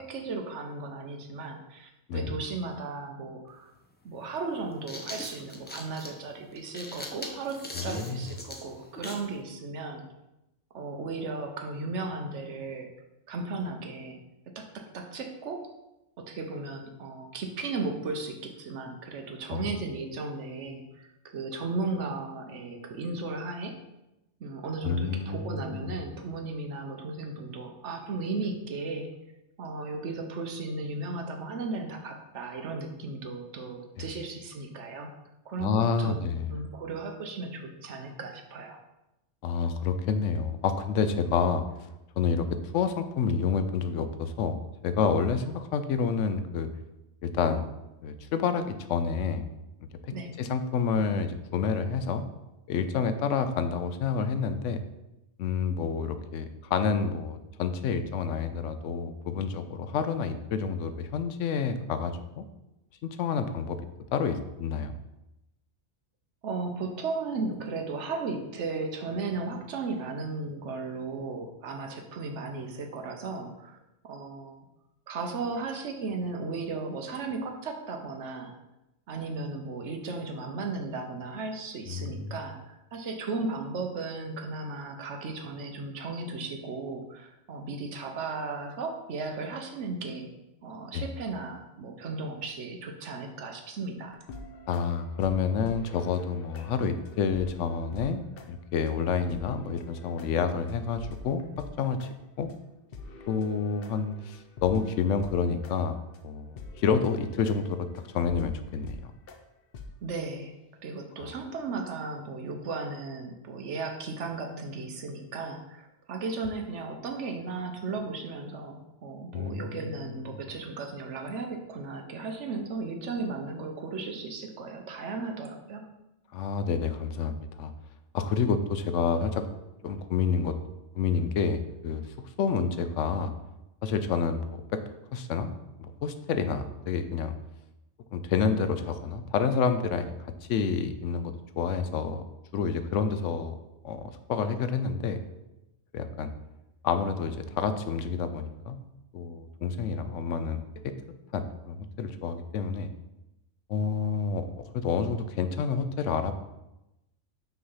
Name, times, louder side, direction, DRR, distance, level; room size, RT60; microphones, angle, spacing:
voice 1, 0.0-3.7 4.0-10.0 10.7-12.9 13.3-14.2 14.5-15.6 16.2-23.7 24.4-29.1 29.6-35.1 35.4-38.8 50.1-50.3 66.4-73.8 74.0-74.6 75.1-78.5 79.1-90.3 90.6-94.2 110.0-110.5 110.8-125.8, right 3 dB, 75° right, 4 dB, 1.1 m, -35 dB
sound 1, 3.5-3.6 4.6-9.3, left 1 dB, 15° left, 0.3 m, -41 dB
voice 2, 7.7-8.3 19.5-19.7 24.8-25.9 35.6-36.5 39.4-41.6 42.2-46.7 47.2-47.7 48.0-49.5 50.0-52.2 52.7-54.8 55.4-62.4 63.0-63.8 64.1-65.0 81.9-82.2 90.9-91.0 94.7-102.1 102.4-102.5 103.3-106.0 106.2-109.1 111.2-111.3 119.3-120.4 126.3-127.7 128.1-129.5 129.8-130.6 130.9-133.3 133.8-134.8 135.1-135.5 135.8-137.4 138.1-142.2 142.5-143.6 143.8-145.2 145.9-146.3 146.8-148.9 149.1-150.9 151.3-152.9 153.7-154.5 154.7-156.3, left 6 dB, 90° left, 9 dB, 0.9 m, -29 dB
sound 2, 94.1-98.1 98.4-98.5 98.8-98.9 99.3-102.1 102.5-102.6 102.9-105.4 105.6-105.7 106.1-106.2 106.6-109.4 109.7-109.9, left 3 dB, 60° left, 0.8 m, -45 dB
5.7 x 3.2 x 5.5 m, 0.93 s
omnidirectional pair, 1.2 m